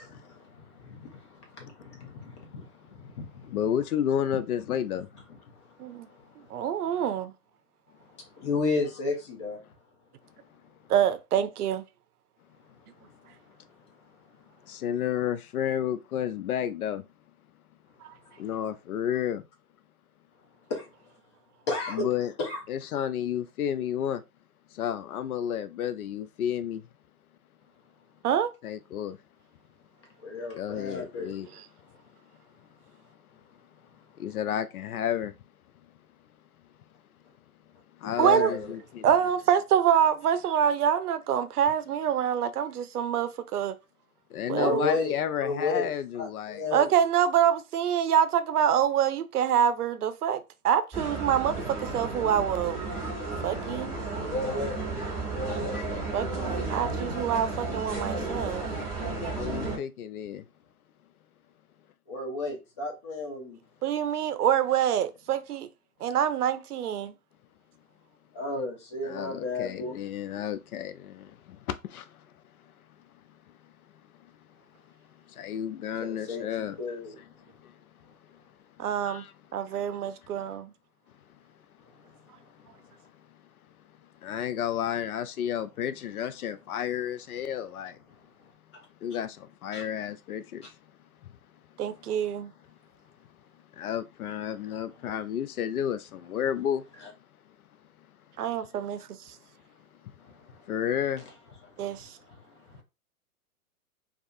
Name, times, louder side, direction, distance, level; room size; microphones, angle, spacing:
voice 1, 3.5-5.1 14.7-17.0 18.4-19.4 21.9-22.3 22.7-24.2 24.8-26.8 28.6-29.2 30.6-31.5 34.2-35.3 38.0-39.1 44.3-46.6 59.4-60.4 69.0-71.2 71.9-72.0 75.4-76.8 79.0-79.2 84.2-87.9 89.0-89.4 89.6-90.6 93.8-96.8 100.7-101.2, left 9 dB, 70° left, 0.5 m, -31 dB
voice 2, 6.5-7.3 10.9-11.8 18.0-18.1 28.2-28.5 38.2-38.5 39.0-43.7 44.5-44.9 46.7-51.6 51.9-52.8 53.4-54.0 56.1-58.7 63.8-65.7 66.0-67.1 78.8-79.2 79.5-80.7 91.8-92.5 98.4-99.1 101.8-102.2, right 9 dB, 80° right, 0.6 m, -26 dB
voice 3, 8.4-9.6 21.7-22.1 22.4-22.6 30.2-31.3 38.0-38.7 44.6-45.1 45.4-45.9 46.2-46.9 54.3-54.7 55.3-55.8 62.1-63.6 68.4-69.9 76.0-77.1 89.7-89.8 97.0-97.1, left 3 dB, 20° left, 0.4 m, -31 dB
sound 1, 50.9-59.8, right 3 dB, ahead, 1.2 m, -33 dB
2.4 x 2.3 x 2.6 m
hypercardioid pair, 125°, 45 cm